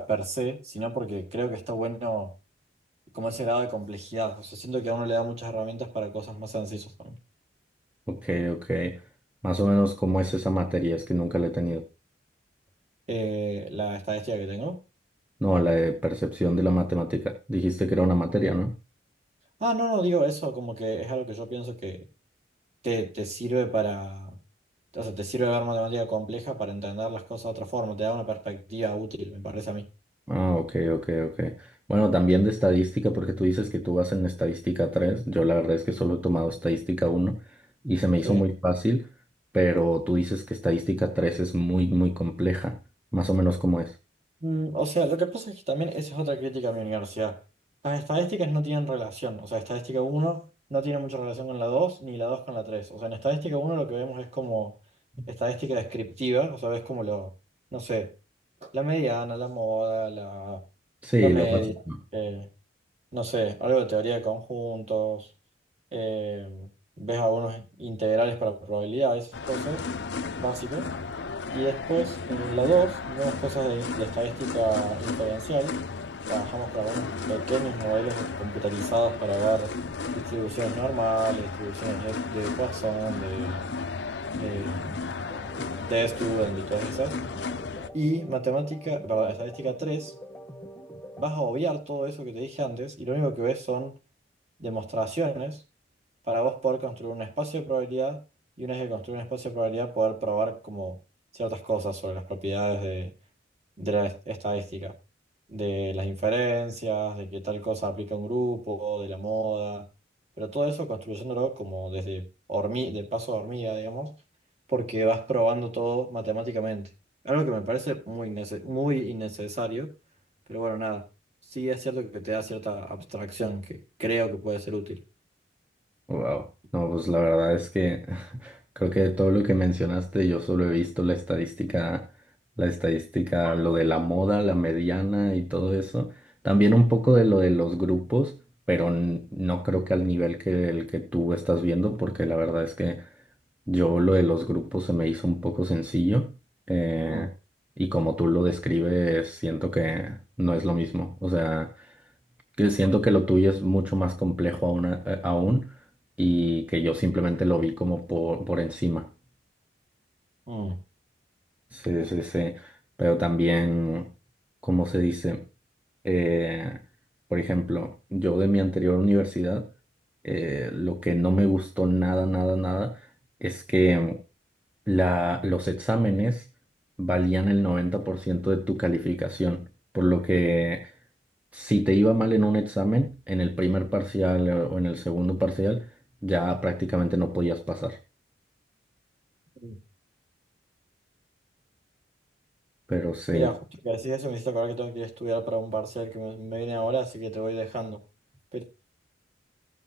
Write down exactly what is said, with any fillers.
per se, sino porque creo que está bueno como ese grado de complejidad. O sea, siento que a uno le da muchas herramientas para cosas más sencillas también. Ok, ok. Más o menos cómo es esa materia, es que nunca la he tenido. Eh, la estadística que tengo. No, la de percepción de la matemática. Dijiste que era una materia, ¿no? Ah, no, no, digo eso como que es algo que yo pienso que te, te sirve para, o sea, te sirve ver matemática compleja para entender las cosas de otra forma, te da una perspectiva útil, me parece a mí. Ah, ok, ok, ok. Bueno, también de estadística, porque tú dices que tú vas en estadística tres. Yo la verdad es que solo he tomado estadística uno y se me hizo muy Sí. fácil, pero tú dices que estadística tres es muy, muy compleja. Más o menos cómo es. Mm, o sea, lo que pasa es que también esa es otra crítica a mi universidad. Las estadísticas no tienen relación, o sea, estadística uno no tiene mucha relación con la dos ni la dos con la tres. O sea, en estadística uno lo que vemos es como estadística descriptiva, o sea, ves como lo, no sé, la mediana, la moda, la Sí, lo promedio, básico. eh, no sé, algo de teoría de conjuntos, eh, ves algunos integrales para probabilidades, esas cosas básicas. Y después en la dos vemos cosas de, de estadística inferencial. Trabajamos con algunos pequeños modelos computarizados para ver distribuciones normales, distribuciones de, de Poisson, de, eh, de Student y todas esas. Y matemática, perdón, estadística tres vas a obviar todo eso que te dije antes y lo único que ves son demostraciones para vos poder construir un espacio de probabilidad y una vez que construir un espacio de probabilidad poder probar como ciertas cosas sobre las propiedades de, de la est- estadística, de las inferencias, de que tal cosa aplica a un grupo, de la moda, pero todo eso construyéndolo como desde hormi de paso de hormiga, digamos, porque vas probando todo matemáticamente. Algo que me parece muy, nece- muy innecesario, pero bueno, nada. Sí es cierto que te da cierta abstracción que creo que puede ser útil. Wow. No, pues la verdad es que creo que de todo lo que mencionaste, yo solo he visto la estadística, la estadística, lo de la moda, la mediana y todo eso. También un poco de lo de los grupos, pero n- no creo que al nivel que el que tú estás viendo, porque la verdad es que yo lo de los grupos se me hizo un poco sencillo. Mm. eh, y como tú lo describes, siento que no es lo mismo. O sea, que siento que lo tuyo es mucho más complejo aún, eh, aún y que yo simplemente lo vi como por, por encima. Mm. Sí, sí, sí. Pero también, ¿cómo se dice? Eh, por ejemplo, yo de mi anterior universidad, eh, lo que no me gustó nada, nada, nada, es que la, los exámenes valían el noventa por ciento de tu calificación, por lo que si te iba mal en un examen, en el primer parcial eh, o en el segundo parcial, ya prácticamente no podías pasar. Pero Mira, sí, justo que decís eso me hiciste acordar que tengo que ir a estudiar para un parcial que me, me viene ahora, así que te voy dejando. Pero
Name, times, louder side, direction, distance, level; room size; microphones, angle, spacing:
voice 1, 0.0-2.3 3.1-7.2 13.1-14.8 19.6-22.1 22.8-24.4 24.9-29.8 38.2-38.4 44.4-47.4 47.8-50.4 50.7-54.7 55.3-57.3 57.7-58.1 58.6-60.6 61.2-61.7 62.1-62.5 63.1-65.3 65.9-66.7 67.0-69.8 70.4-70.9 71.5-75.8 76.3-79.7 80.1-83.7 84.3-85.1 85.9-87.1 87.9-90.1 91.2-93.9 94.6-95.6 96.3-98.2 98.6-101.0 101.3-103.1 103.8-104.9 105.5-109.9 110.4-112.2 112.5-114.1 114.7-116.9 117.2-119.9 120.5-121.0 121.5-125.0 147.1-147.3 160.5-160.8 189.6-189.8 193.3-193.6 193.8-198.0 198.5-198.6, right 2 dB, 40° right, 1.8 m, -29 dB
voice 2, 8.1-9.0 9.4-11.8 15.4-18.7 30.3-37.4 37.8-39.1 39.5-42.8 43.1-43.9 61.0-61.6 61.9-62.0 126.1-126.5 126.7-132.1 132.6-136.1 136.4-138.3 138.7-143.1 143.7-146.3 146.7-147.3 147.8-151.9 152.6-155.7 156.2-159.1 161.7-164.1 164.6-165.4 166.0-166.8 167.3-169.7 170.2-172.9 173.4-174.2 174.9-176.4 177.0-179.6 179.9-180.9 181.5-185.9 186.2-188.0 192.9-193.5, equal, 10° right, 0.8 m, -25 dB
sound 1, 69.3-87.9, left 4 dB, 75° left, 0.6 m, -34 dB
sound 2, 85.3-91.3, equal, 10° left, 1.1 m, -44 dB
15.5 x 7.5 x 2.8 m
head